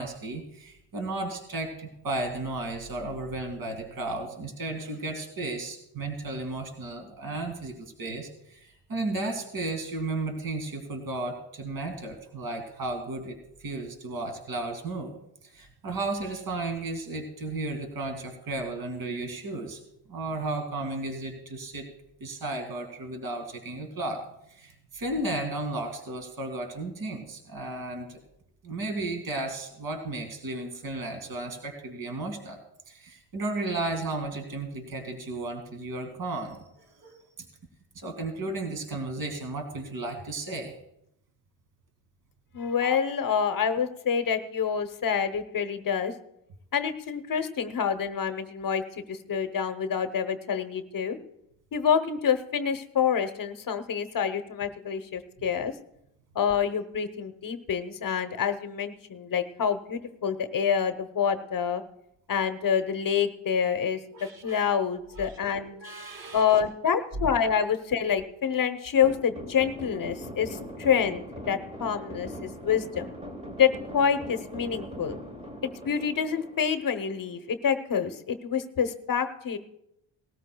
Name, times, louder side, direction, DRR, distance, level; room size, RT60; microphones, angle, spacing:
voice 1, 0.0-15.1 15.4-19.8 20.1-21.9 22.2-28.2 28.6-32.6 32.9-37.2 37.9-40.8 42.8-43.0 64.1-64.6 65.1-66.4, right 2 dB, 45° right, 5 dB, 2.3 m, -34 dB
voice 2, 42.5-46.1 46.7-51.2 51.7-55.7 56.3-61.8 62.3-65.8 66.3-73.1 73.6-75.2 75.8-79.6, left 7 dB, 40° left, 9 dB, 0.9 m, -27 dB
sound 1, 69.0-77.3, equal, 10° right, 1.1 m, -41 dB
19.0 x 13.5 x 2.3 m, 0.80 s
cardioid pair, 100°, 49 cm